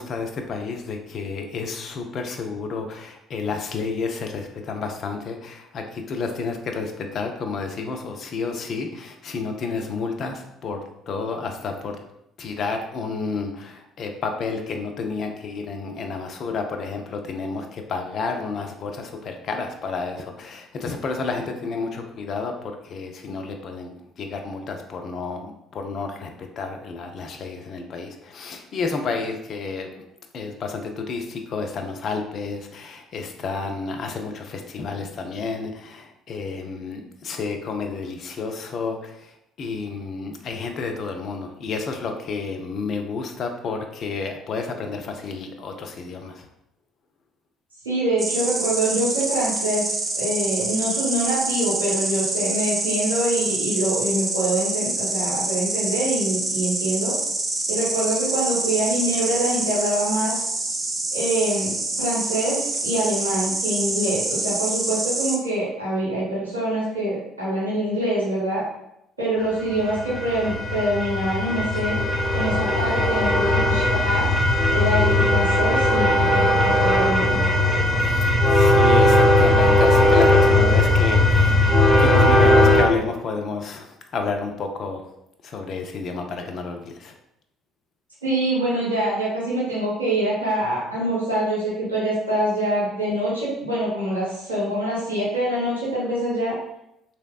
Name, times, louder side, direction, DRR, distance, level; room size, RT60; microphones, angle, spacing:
voice 1, 0.0-10.8 11.1-12.0 12.4-26.3 26.6-29.9 30.3-39.3 39.6-46.5 78.0-81.6 82.0-85.0 85.4-87.1, left 4 dB, 50° left, 4 dB, 0.4 m, -30 dB
voice 2, 47.8-57.1 57.7-60.4 61.1-68.6 69.2-72.0 72.3-74.3 74.7-77.4 88.2-96.5, right 1 dB, 90° right, -7 dB, 0.8 m, -25 dB
Insect, 48.2-65.4, right 2 dB, 30° right, 0.5 m, -26 dB
sound 1, 69.6-82.8, left 1 dB, 10° left, 0.9 m, -18 dB
3.0 x 2.8 x 2.3 m, 0.82 s
figure-of-eight pair, 50°, 0 cm